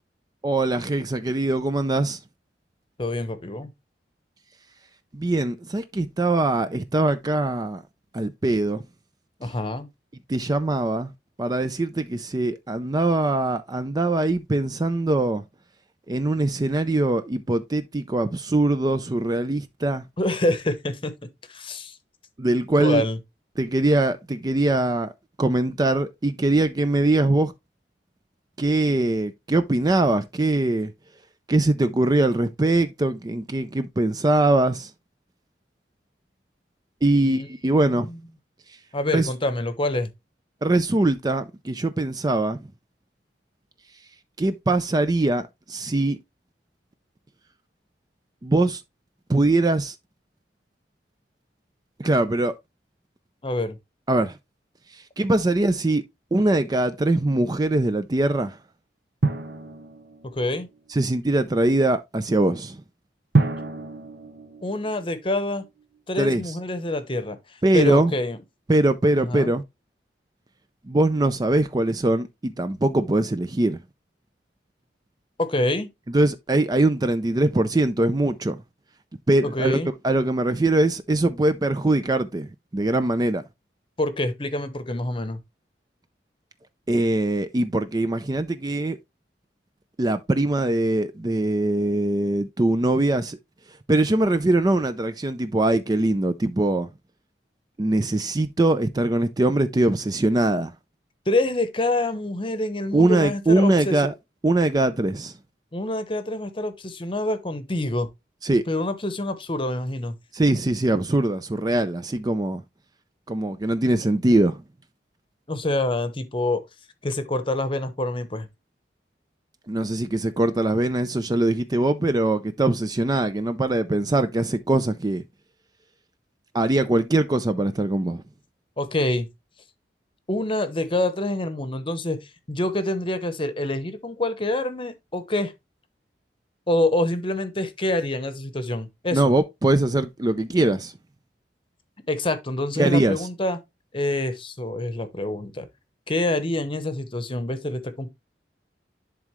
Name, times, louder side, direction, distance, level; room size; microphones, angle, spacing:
voice 1, 0.4-2.2 5.1-7.8 8.1-8.8 10.3-11.1 11.4-15.4 16.1-20.0 22.4-23.0 23.6-25.1 25.4-27.5 28.6-30.9 31.5-34.9 37.0-38.1 39.1-39.3 40.6-42.6 44.4-46.2 48.4-48.8 49.3-49.9 52.0-52.5 54.1-54.4 55.2-56.0 56.3-58.6 60.9-62.8 66.2-66.4 67.6-68.1 68.7-69.6 70.9-73.8 76.1-78.6 79.3-79.8 80.0-83.4 86.9-89.0 90.0-93.4 93.9-96.9 97.8-100.7 102.9-104.1 104.4-105.3 108.4-108.6 110.3-112.6 113.3-114.6 119.7-125.2 126.5-128.2 139.1-140.9 142.8-143.3, right 2 dB, 20° right, 0.4 m, -22 dB
voice 2, 3.0-3.7 9.4-9.9 20.2-21.1 21.5-22.0 22.8-23.2 37.2-37.5 37.7-38.2 38.9-40.1 53.4-53.8 60.2-60.7 64.6-65.7 66.1-67.4 67.7-68.4 69.2-69.5 75.4-75.9 79.4-79.9 84.0-85.4 101.3-104.0 105.7-108.1 108.7-110.1 115.5-116.6 117.0-118.5 128.8-129.3 130.3-135.5 136.7-139.3 142.1-143.6 143.9-145.7 146.1-148.1, left 1 dB, 30° left, 0.9 m, -26 dB
Drum, 59.2-60.7 63.3-65.5, right 3 dB, 65° right, 0.9 m, -27 dB
11.0 x 3.6 x 3.1 m
head